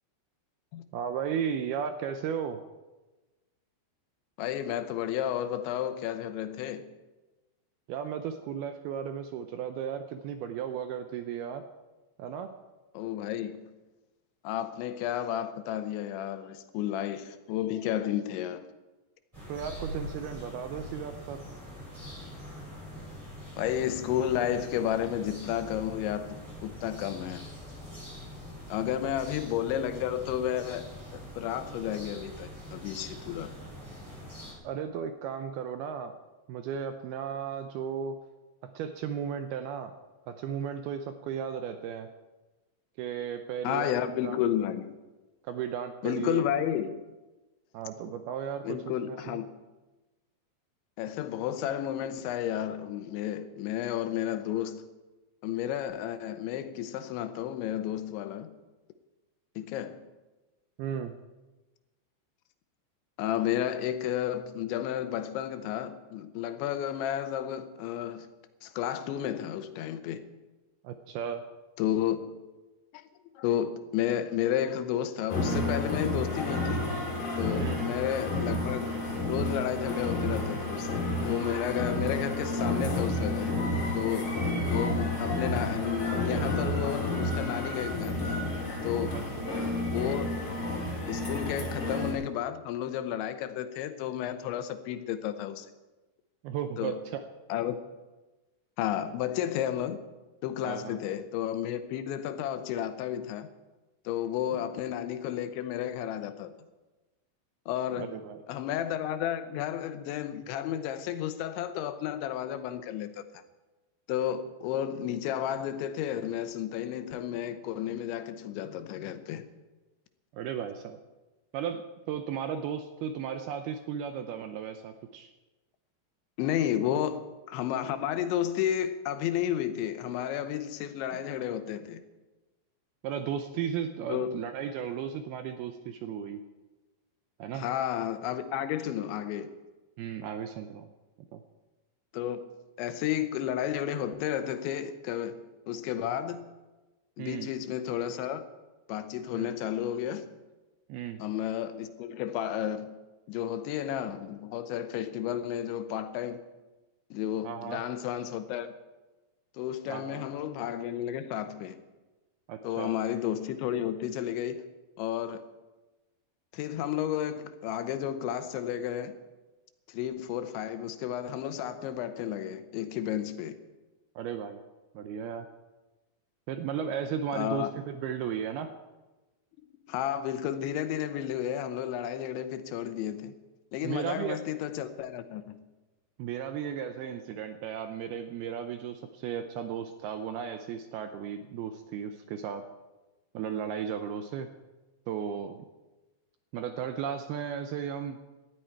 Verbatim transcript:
हाँ भाई। यार कैसे हो? भाई मैं तो बढ़िया। और बताओ क्या कर रहे थे? यार मैं तो स्कूल लाइफ के बारे में सोच रहा था यार, कितनी बढ़िया हुआ करती थी यार। है ना? ओ भाई, आपने क्या बात बता दिया यार। स्कूल लाइफ वो भी क्या दिन थे यार। तो यार कुछ इंसिडेंट बता दो इसी बात पर। भाई स्कूल लाइफ के बारे में जितना कहूँ यार उतना कम है। अगर मैं अभी बोलने लग जाऊँ तो मैं रात हो जाएंगे अभी तक अभी से पूरा। अरे तो एक काम करो ना, मुझे अपना जो अच्छे अच्छे मोमेंट है ना, अच्छे मोमेंट तो ये सबको याद रहते हैं कि पहली हाँ बार यार कभी डांट बिल्कुल भाई। कभी डांट पड़ी। बिल्कुल भाई। हाँ तो बताओ यार कुछ बिल्कुल उसमें से। हम ऐसे बहुत सारे मोमेंट्स आए यार। मैं मैं और मेरा दोस्त। मेरा अ, मैं एक किस्सा सुनाता हूँ मेरा दोस्त वाला। ठीक है। हम्म। आ, मेरा एक अ, जब मैं बचपन का था, लगभग मैं जब अ, क्लास टू में था उस टाइम पे। अच्छा। तो तो मैं मेरा एक दोस्त था, उससे पहले मेरी दोस्ती नहीं थी। तो मेरे लगभग रोज लड़ाई झगड़े होते रहते थे उससे। वो मेरा घर मेरे घर के सामने था उसका घर। तो वो अपने ना यहाँ पर वो उसका नानी का एक घर था। तो वो स्कूल के खत्म होने के बाद हम लोग जब लड़ाई करते थे तो मैं थोड़ा सा पीट देता था उसे। ओह तो अच्छा। अब हाँ, बच्चे थे हम लोग। टू हाँ क्लास पे हाँ। थे तो मैं पीट देता था और चिढ़ाता भी था। तो वो अपने नानी को लेके मेरे घर आ जाता था। और अरे भाई। मैं दरवाजा घर ज- घर में जैसे घुसता था तो अपना दरवाजा बंद कर लेता था। तो वो नीचे आवाज देते थे, मैं सुनता ही नहीं था, मैं कोने में जाके छुप जाता था घर पे। अरे भाई साहब, मतलब तो तुम्हारा दोस्त तो तुम्हारे साथ ही स्कूल जाता था, मतलब ऐसा कुछ? नहीं, वो हम हमारी दोस्ती अभी नहीं हुई थी, हमारे अभी सिर्फ लड़ाई झगड़े होते थे। मतलब दोस्ती से तो लड़ाई झगड़ों से तुम्हारी दोस्ती शुरू हुई, है ना? हाँ, अब आगे सुनो आगे। हम्म, आगे सुन रहा हूँ, बताओ। तो ऐसे ही लड़ाई झगड़े होते रहते थे। कब उसके बाद बीच हम्म। बीच में थोड़ा सा बातचीत होने हम्म। चालू हो गया। हम्म। हम अ, स्कूल के पा- अ, जो होती है ना, बहुत सारे फेस्टिवल में जो पार्ट टाइम जो हाँ हाँ। डांस वांस होता है, तो उस हाँ टाइम में हाँ। हम लोग भाग लेने लगे साथ में। तो अच्छा। हमारी दोस्ती थोड़ी होती चली गई। और फिर हम लोग एक आगे जो क्लास चले गए, थ्री फोर फाइव, उसके बाद हम लोग साथ में बैठने लगे एक ही बेंच पे। अरे भाई, बढ़िया यार। फिर मतलब ऐसे तुम्हारी आ, दोस्ती फिर बिल्ड हुई, है ना? हाँ बिल्कुल, धीरे धीरे बिल्ड हुए हम लोग, लड़ाई झगड़े फिर छोड़ दिए थे। लेकिन मेरा मजाक भी मस्ती तो चलता रहता था। मेरा भी एक ऐसा ही इंसिडेंट है यार। मेरे मेरा भी जो सबसे अच्छा दोस्त था वो ना ऐसे ही स्टार्ट हुई दोस्ती उसके साथ, मतलब लड़ाई झगड़ों से। तो मतलब थर्ड क्लास में ऐसे ही हम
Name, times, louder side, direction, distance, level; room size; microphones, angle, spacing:
voice 1, 0.9-2.6 7.9-11.6 12.2-12.6 19.5-21.4 34.6-36.1 36.5-38.2 38.6-39.9 40.3-42.1 43.0-44.4 45.4-46.4 47.7-49.4 60.8-61.1 70.8-71.4 77.6-77.8 89.1-89.5 96.4-97.2 100.6-101.0 104.5-104.7 108.0-108.4 120.3-121.0 121.5-125.3 126.9-127.0 131.1-131.2 133.0-136.4 137.4-137.7 140.0-140.9 141.3-141.4 147.2-147.5 149.3-149.5 150.9-151.2 157.4-157.8 159.9-160.2 162.5-162.9 174.2-174.6 174.9-175.5 176.5-178.7 183.8-184.4 186.2-192.6 193.3-194.5 195.1-195.7 196.5-198.2, right 8 dB, 80° right, 2.3 m, -35 dB
voice 2, 4.4-6.9 12.9-13.6 14.4-18.7 23.6-27.5 28.7-30.8 31.1-33.5 43.6-44.9 46.0-47.0 48.6-49.5 51.0-54.9 55.4-58.6 59.6-60.0 63.2-68.3 68.6-70.3 71.8-72.3 72.9-73.0 73.4-76.9 77.4-79.0 79.3-83.5 83.9-84.4 84.7-88.4 88.8-89.2 89.9-90.4 91.1-95.7 96.8-97.0 97.5-97.8 98.8-100.0 100.4-103.5 104.1-106.5 107.7-108.1 108.5-113.4 114.1-119.5 126.4-132.0 134.1-134.4 137.5-139.5 142.1-142.5 142.8-146.5 147.2-148.4 148.9-150.3 151.2-153.0 153.3-156.4 157.1-158.7 159.5-161.8 162.6-164.7 165.0-165.5 166.5-169.1 169.9-173.6 177.3-177.7 179.9-183.3 183.7-185.6, left 11 dB, 90° left, 3.2 m, -32 dB
sound 1, 19.3-34.5, equal, 5° right, 5.3 m, -43 dB
sound 2, 75.3-92.1, left 1 dB, 50° left, 4.6 m, -31 dB
18.5 x 13.0 x 4.6 m
omnidirectional pair, 5.1 m